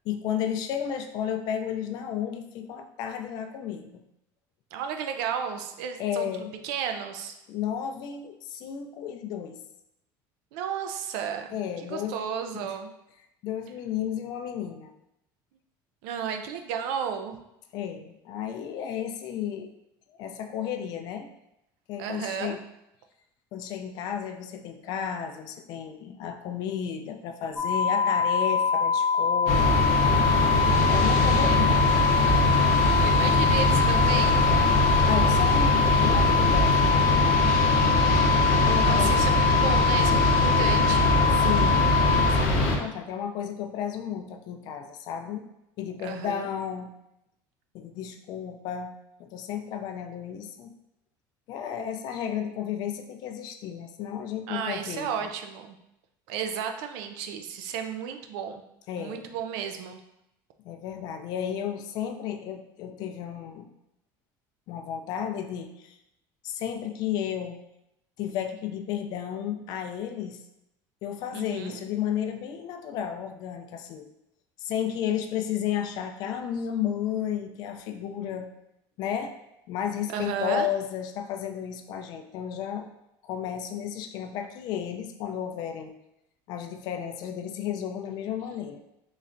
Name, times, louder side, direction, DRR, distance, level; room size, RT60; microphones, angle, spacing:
voice 1, 0.1-4.0 6.0-6.5 7.5-9.6 11.5-12.8 13.4-14.9 17.7-19.7 20.2-21.3 21.9-22.6 23.5-29.9 30.9-31.9 33.0-33.4 35.0-37.2 38.4-39.2 41.4-41.9 42.2-45.5 45.8-46.9 47.7-48.9 49.2-50.7 51.5-55.3 58.9-59.4 60.6-63.7 64.7-66.0 66.4-67.6 68.2-70.4 71.0-74.1 74.6-78.5 79.0-79.4 79.7-82.9 83.2-85.9 86.5-88.8, left 9 dB, 50° left, 6 dB, 0.4 m, -33 dB
voice 2, 4.7-7.3 10.5-12.9 16.0-17.4 22.0-22.6 31.4-31.8 33.0-34.5 38.8-41.2 46.0-46.5 54.5-55.8 56.3-58.6 59.0-60.0 71.3-71.8 80.1-80.7, right 7 dB, 80° right, 6 dB, 0.4 m, -33 dB
sound 1, 27.6-42.3, left 5 dB, 5° right, 0.5 m, -24 dB
sound 2, 29.5-42.8, left 1 dB, 85° left, 0.7 m, -23 dB
3.9 x 3.2 x 2.5 m, 0.84 s
cardioid pair, 165°, 9 cm